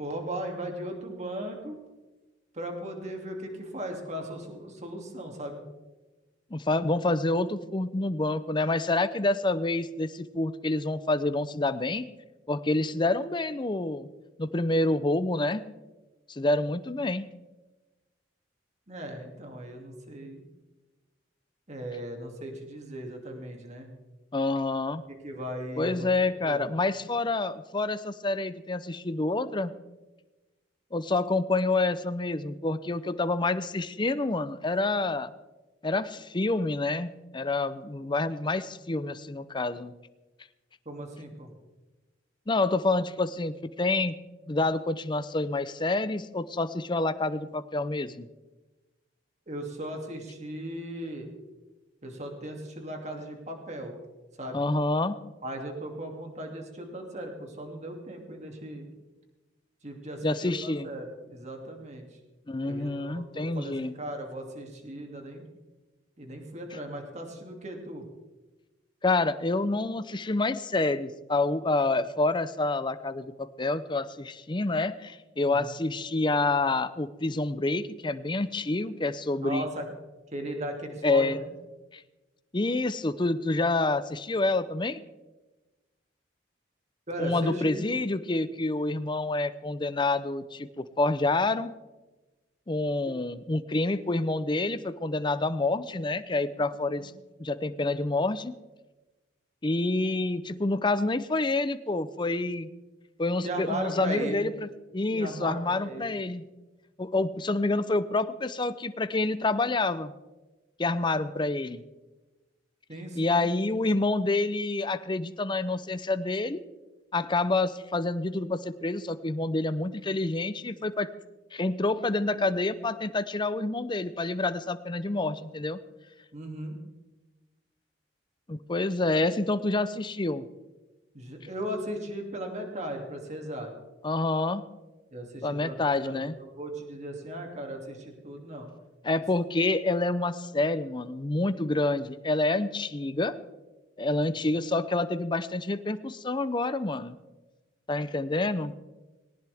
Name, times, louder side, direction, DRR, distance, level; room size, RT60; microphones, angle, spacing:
voice 1, 0.0-1.8 2.5-5.6 18.9-20.5 21.7-23.9 25.2-26.7 40.9-41.5 49.5-51.3 52.0-53.9 54.4-54.7 55.4-58.9 59.8-62.0 62.6-65.5 66.2-68.0 75.4-75.7 79.4-79.9 80.3-81.3 87.1-87.9 93.1-93.2 96.7-97.1 103.4-104.5 105.1-106.1 112.9-113.5 126.3-126.7 131.1-133.7 135.1-138.7, right 1 dB, 35° right, 2 dB, 2.7 m, -37 dB
voice 2, 6.5-12.1 12.5-14.1 14.4-15.6 16.3-17.2 24.3-25.0 25.8-29.7 30.9-35.3 35.8-39.9 42.5-44.1 44.5-48.3 54.5-55.2 60.2-60.9 62.5-63.9 69.0-79.6 81.0-81.4 81.9-82.0 82.5-85.0 87.2-91.7 92.7-97.1 97.4-98.5 99.6-102.7 103.2-104.7 104.9-106.4 107.0-110.1 110.8-111.8 113.2-116.6 117.1-121.1 121.5-125.8 128.5-130.4 134.0-134.6 135.4-136.3 139.0-143.4 144.0-147.2 147.9-148.7, left 2 dB, 25° left, 13 dB, 0.6 m, -28 dB
18.5 x 18.5 x 3.5 m, 1.1 s
head